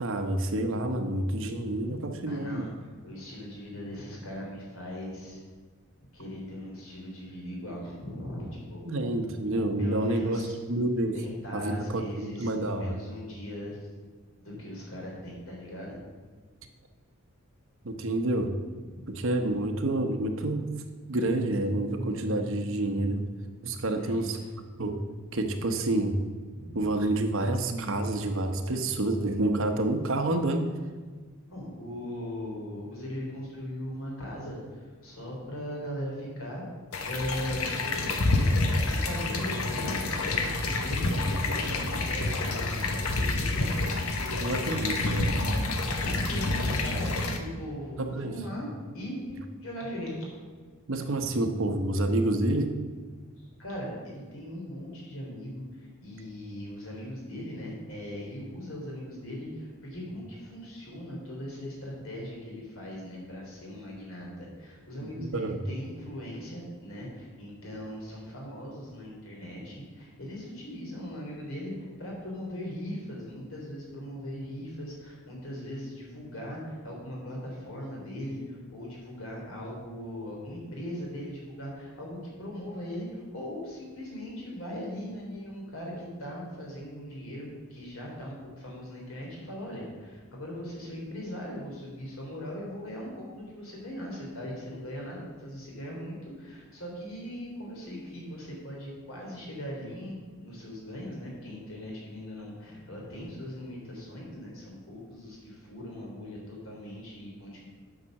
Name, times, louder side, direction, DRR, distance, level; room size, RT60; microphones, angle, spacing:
voice 1, 0.0-2.7 8.8-11.1 11.5-13.0 17.8-18.5 19.1-20.6 21.1-23.3 23.6-24.4 24.8-25.0 25.3-26.1 26.7-30.7 44.4-46.0 48.0-48.6 50.9-52.7 65.0-65.6, right 2 dB, 65° right, 6 dB, 0.9 m, -28 dB
voice 2, 2.3-5.4 6.1-8.9 9.5-10.5 11.1-13.8 14.4-16.0 18.8-19.0 23.8-24.5 26.5-27.0 31.5-36.6 37.0-43.8 46.0-48.7 48.9-50.3 53.4-107.7, equal, 65° left, -2 dB, 3.3 m, -39 dB
water flowing from a pipe into the sewer, 36.9-47.4, left 2 dB, 90° left, 1.0 m, -28 dB
8.6 x 5.9 x 6.5 m, 1.5 s
head